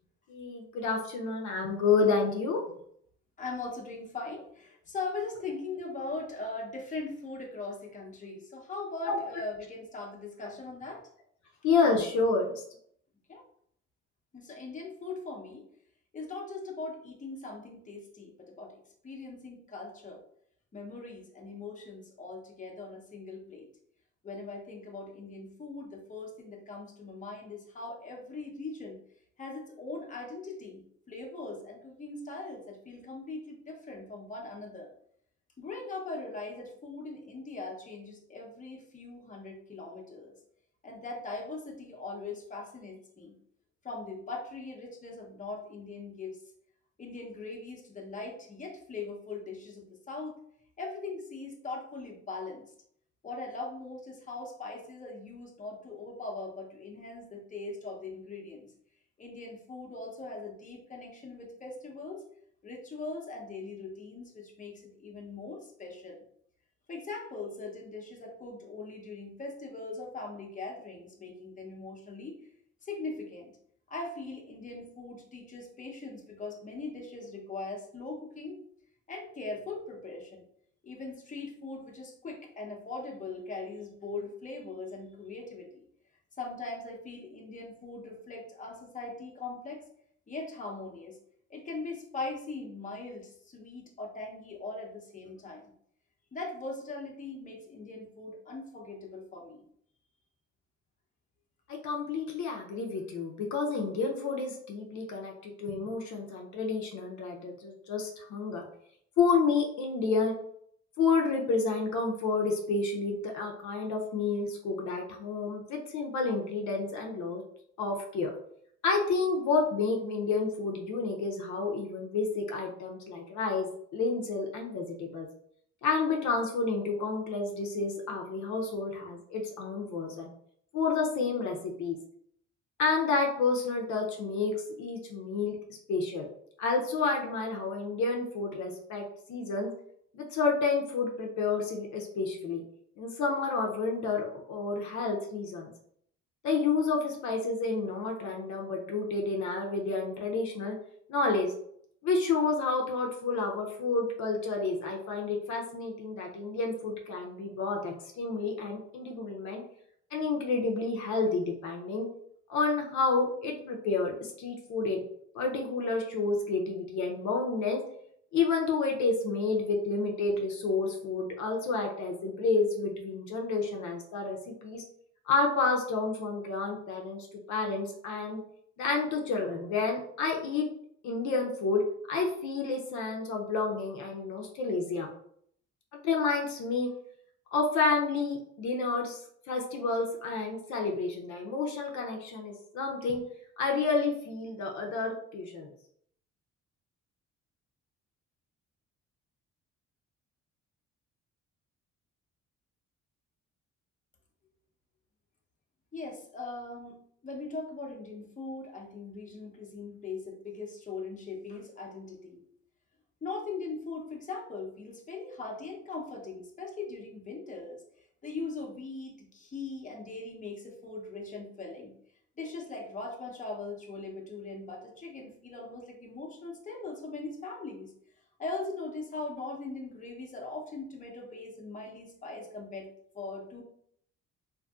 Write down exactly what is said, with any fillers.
Hey, good afternoon. I'm good, and you? I'm also doing fine. So I was just thinking about uh, different food across the country. So how about uh, we can start the discussion on that? Yeah, sure. Okay. So Indian food for me is not just about eating something tasty, but about experiencing culture, memories, and emotions all together on a single plate. Whenever I think about Indian food, the first thing that comes to my mind is how every region has its own identity, flavors, and cooking styles that feel completely different from one another. Growing up, I realized that food in India changes every few hundred kilometers, and that diversity always fascinates me. From the buttery richness of North Indian gives Indian gravies to the light yet flavorful dishes of the South, everything seems thoughtfully balanced. What I love most is how spices are used not to overpower but to enhance the taste of the ingredients. Indian food also has a deep connection with festivals, rituals, and daily routines, which makes it even more special. For example, certain dishes are cooked only during festivals or family gatherings, making them emotionally significant. I feel Indian food teaches patience because many dishes require slow cooking and careful preparation. Even street food, which is quick and affordable, carries bold flavors and creativity. Sometimes I feel Indian food reflects our society complex yet harmonious. It can be spicy, mild, sweet, or tangy all at the same time. That versatility makes Indian food unforgettable for me. I completely agree with you because Indian food is deeply connected to emotions and tradition rather than just hunger. For me, Indian food represent comfort, especially the uh, kind of meals cooked at home with simple ingredients and lots of care. I think what makes Indian food unique is how even basic items like rice, linseed, and vegetables can be transformed into countless dishes. Every household has its own version for the same recipes, and that personal touch makes each meal special. I also admire how Indian food respects seasons, with certain food prepared se- especially in summer or winter or health reasons. The use of spices is not random but rooted in Ayurveda and traditional knowledge, which shows how thoughtful our food culture is. I find it fascinating that Indian food can be both extremely and indulgent and incredibly healthy depending on how it prepared. Street food in particular shows creativity and boundness. Even though it is made with limited resource, food also act as a bridge between generation as the recipes are passed down from grandparents to parents and then to children. When I eat Indian food, I feel a sense of belonging and nostalgia. It reminds me of family dinners, festivals, and celebration. The emotional connection is something I really feel the other cuisines. Yes, um, when we talk about Indian food, I think regional cuisine plays the biggest role in shaping its identity. North Indian food, for example, feels very hearty and comforting, especially during winters. The use of wheat, ghee, and dairy makes the food rich and filling. Dishes like rajma chawal, chole bhature, and butter chicken feel almost like emotional staples for many families. I also notice how North Indian gravies are often tomato based and mildly spiced compared for to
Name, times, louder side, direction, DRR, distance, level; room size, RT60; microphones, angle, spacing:
voice 1, 0.3-2.6 9.1-9.4 11.6-12.6 101.7-108.7 109.2-110.3 111.0-117.4 117.8-118.3 118.8-123.7 123.9-125.3 125.8-130.3 130.7-132.0 132.8-135.6 135.9-136.3 136.6-139.7 140.1-142.6 143.0-145.7 146.4-150.8 151.1-151.5 152.0-159.6 160.1-162.1 162.5-165.0 165.3-167.8 168.3-174.8 175.3-178.4 178.8-180.7 181.0-181.8 182.1-185.1 186.0-186.9 187.5-189.2 189.5-193.2 193.6-195.7, left 4 dB, 70° left, 1 dB, 0.5 m, -30 dB
voice 2, 3.4-11.0 13.3-13.4 14.3-15.7 16.1-20.2 20.7-23.7 24.2-29.0 29.4-30.8 31.1-34.9 35.6-40.3 40.8-43.4 43.8-46.4 47.0-50.4 50.8-52.7 53.2-58.7 59.2-62.2 62.6-66.2 66.9-72.4 72.8-73.5 73.9-78.6 79.1-80.5 80.8-85.8 86.4-89.8 90.3-91.2 91.5-95.7 96.3-99.6 205.9-212.4 213.2-217.8 218.2-221.9 222.4-227.9 228.4-232.9 233.1-233.6, left 3 dB, 25° left, -1 dB, 0.7 m, -40 dB
2.6 x 2.5 x 2.3 m, 0.66 s
cardioid pair, 90°, 30 cm